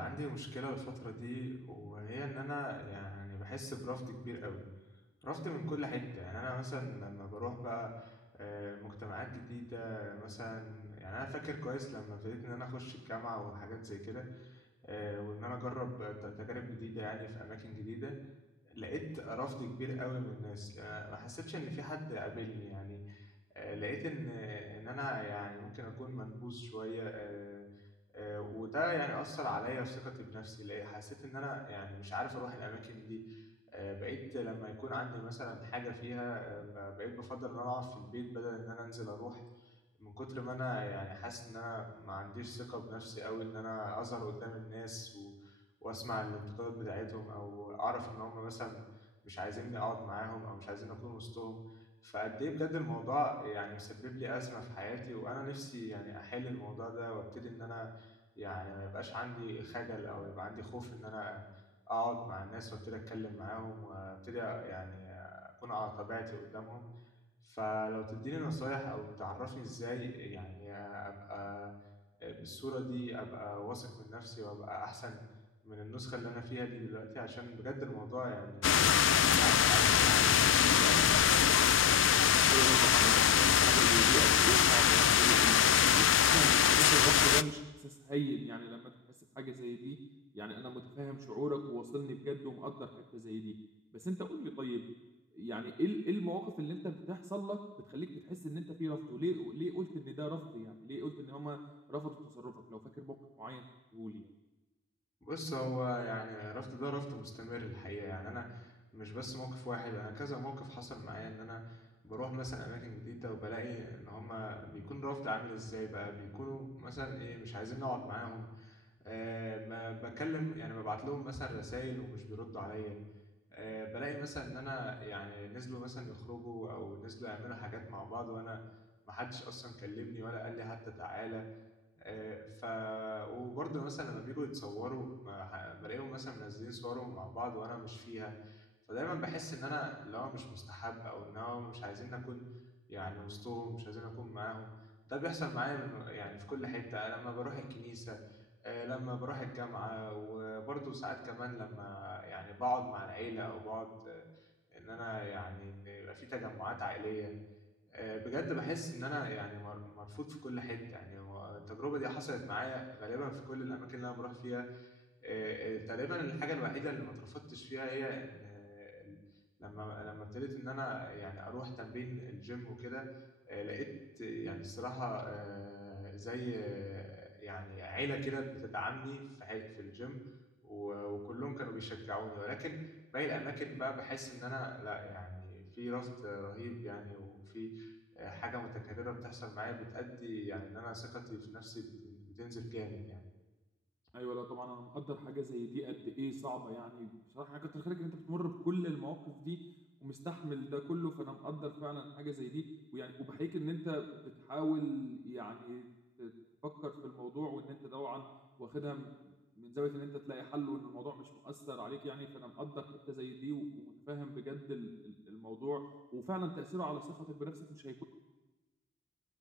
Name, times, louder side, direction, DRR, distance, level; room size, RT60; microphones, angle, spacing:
voice 1, 0.0-4.7 5.2-18.2 18.6-23.3 23.5-27.7 28.1-39.4 40.0-48.8 49.2-51.6 52.0-61.4 61.9-66.8 67.4-71.7 72.2-75.2 75.6-78.8 79.2-81.7 105.2-123.0 123.5-128.6 129.0-131.4 132.0-142.4 142.9-144.7 145.1-148.2 148.6-154.2 154.7-157.3 157.9-164.9 165.2-169.2 169.6-173.0 173.5-173.9 174.2-180.2 180.6-182.8 183.1-193.2, equal, 20° left, -2 dB, 4.5 m, -42 dB
sound 1, 78.6-87.4, left 9 dB, 90° left, 0.6 m, -24 dB
voice 2, 82.5-90.0 90.3-93.6 93.9-94.8 95.3-101.6 101.9-103.6 103.9-104.3 194.1-199.6 200.0-202.6 202.9-205.9 206.2-206.3 206.6-208.3 208.6-215.8 216.1-218.0, equal, 15° right, 2 dB, 1.4 m, -41 dB
21.0 x 15.5 x 9.6 m, 1.1 s
head